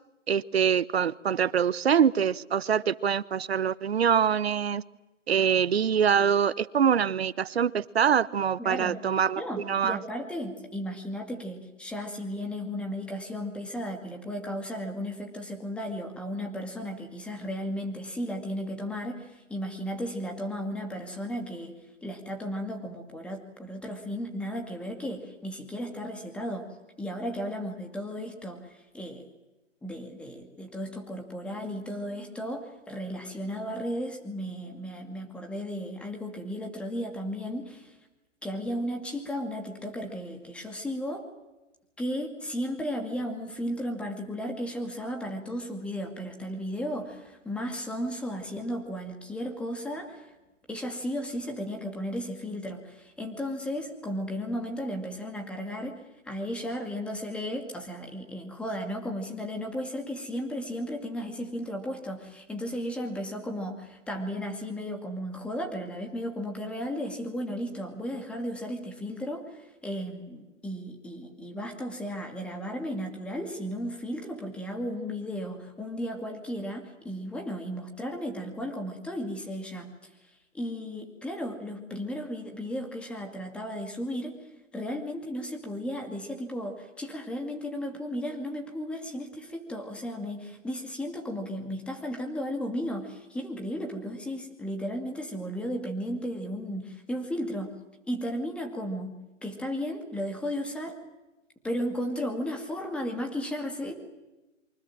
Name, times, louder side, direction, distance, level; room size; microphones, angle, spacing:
voice 1, 0.3-4.8 5.3-10.0, right 8 dB, 55° right, 1.1 m, -24 dB
voice 2, 8.6-9.0 9.4-21.8 22.0-26.7 27.0-29.2 29.8-38.0 38.4-41.3 42.0-50.3 50.7-79.9 80.5-84.4 84.7-97.7 98.1-99.1 99.4-101.0 101.6-103.9, equal, 5° left, 2.2 m, -34 dB
27.5 x 24.0 x 7.6 m
hypercardioid pair, 155°, 38 cm